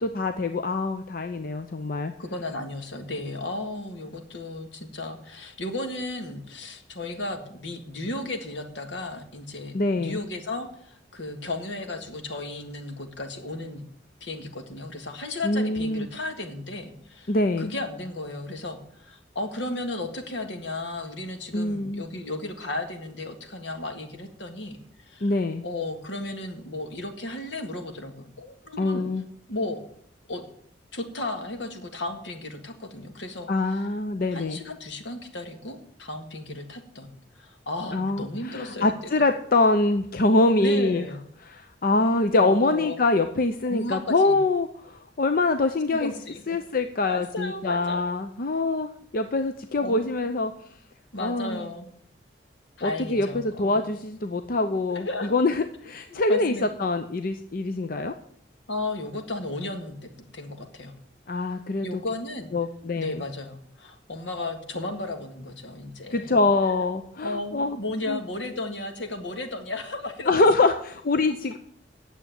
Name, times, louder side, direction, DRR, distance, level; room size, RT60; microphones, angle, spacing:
voice 1, 0.0-2.1 9.7-10.2 15.4-16.1 17.3-17.7 21.5-22.0 25.2-25.6 28.8-29.2 33.5-34.6 37.9-41.0 41.5-46.1 46.5-50.5 51.2-51.6 52.8-58.1 61.3-61.9 62.5-63.2 66.1-67.8 68.1-68.2 70.3-71.6, left 2 dB, 50° left, 8 dB, 0.6 m, -24 dB
voice 2, 2.2-13.8 14.2-17.3 17.6-25.3 25.6-29.1 29.5-29.8 30.3-30.4 30.9-33.8 34.3-38.9 40.6-41.2 42.4-43.0 43.7-44.4 45.9-46.6 47.1-48.2 48.5-48.7 49.8-50.0 51.1-51.9 52.8-53.8 54.9-55.5 56.1-56.6 58.7-60.9 61.8-62.5 63.0-66.4 67.2-70.4, left 2 dB, 80° left, 5 dB, 1.9 m, -34 dB
9.4 x 7.3 x 8.9 m, 0.66 s
head